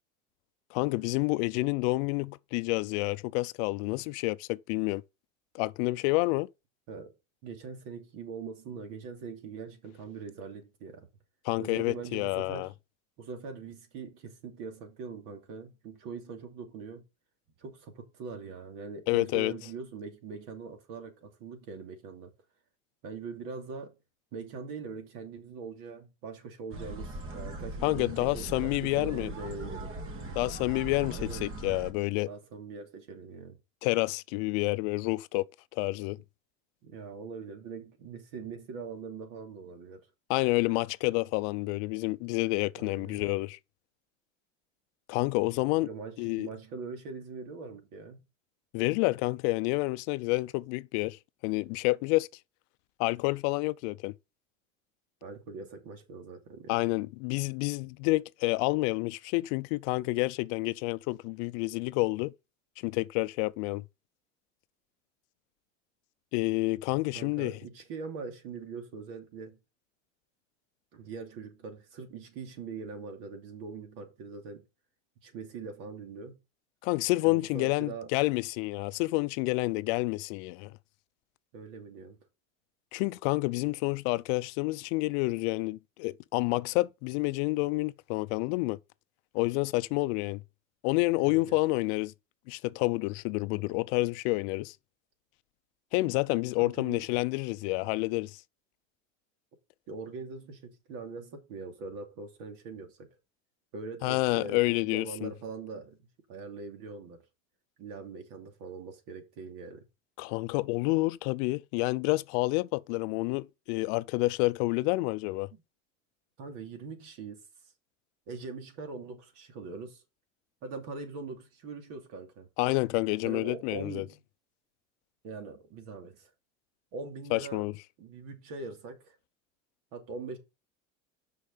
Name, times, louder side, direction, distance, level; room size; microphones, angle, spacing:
voice 1, 0.7-5.0 5.5-6.5 11.4-12.7 19.1-19.5 27.8-29.3 30.4-32.3 33.8-35.4 35.7-36.2 40.3-43.6 45.1-45.9 46.2-46.5 48.7-52.3 53.0-54.1 56.7-62.3 62.8-63.8 66.3-67.6 76.8-80.7 82.9-88.8 89.3-90.4 90.8-92.1 92.5-94.7 95.9-98.4 104.0-105.3 110.2-115.5 122.6-124.0 127.3-127.7, left 23 dB, 60° left, 0.5 m, -29 dB
voice 2, 7.4-11.1 11.6-12.7 13.2-17.0 17.6-22.3 23.0-23.9 24.3-30.0 31.1-31.5 32.2-33.6 36.8-40.1 42.8-43.2 45.8-48.2 55.2-56.8 67.1-69.6 70.9-74.7 75.2-76.4 77.2-78.1 81.5-82.2 91.2-91.6 96.6-97.1 99.9-103.1 103.7-107.2 107.8-109.8 115.5-115.6 116.4-117.4 118.3-120.0 120.6-122.5 123.2-124.2 125.2-126.3 126.9-127.6 128.0-129.2 129.9-130.4, right 4 dB, 60° right, 2.9 m, -42 dB
sound 1, 26.7-31.9, right 1 dB, 35° right, 2.2 m, -40 dB
6.5 x 5.6 x 6.8 m
hypercardioid pair, 100°, 38 cm